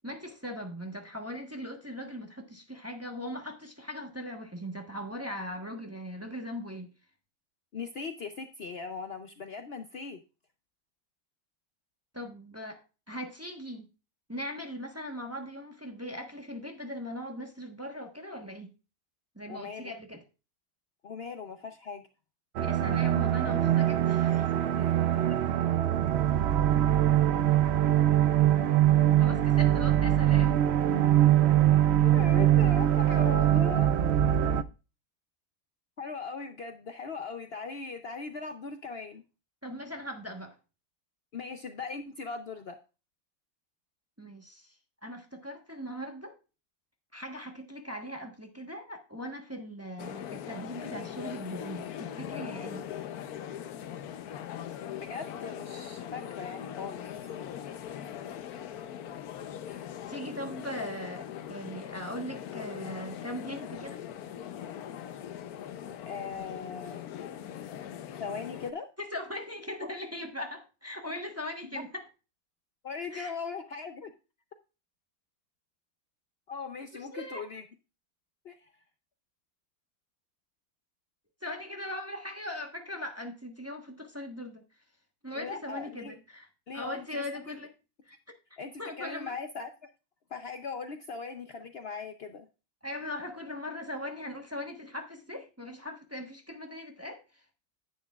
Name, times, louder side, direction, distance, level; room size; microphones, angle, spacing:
voice 1, 0.0-6.9 12.1-12.8 13.1-13.9 14.3-18.7 19.3-20.2 22.6-24.5 29.2-30.6 39.6-40.6 44.2-44.7 45.0-46.3 47.1-52.8 60.1-64.0 69.0-72.0 73.1-73.3 76.9-77.6 81.4-84.6 85.2-86.5 86.7-87.7 88.1-88.2 88.8-89.3 92.8-97.4, left 1 dB, 10° right, 1.1 m, -39 dB
voice 2, 7.7-10.2 19.5-19.9 21.0-22.0 24.7-25.0 25.2-25.4 32.0-33.9 36.0-39.2 41.3-42.8 54.9-57.1 66.0-67.0 68.1-68.9 71.7-71.8 72.8-74.1 76.5-77.6 78.4-78.7 85.4-86.2 86.7-87.5 88.6-89.9 90.3-92.5, left 5 dB, 55° left, 0.8 m, -39 dB
sound 1, 22.6-34.6, right 12 dB, 65° right, 0.6 m, -23 dB
sound 2, 50.0-68.7, left 10 dB, 90° left, 1.2 m, -41 dB
10.5 x 8.9 x 2.3 m
omnidirectional pair, 1.5 m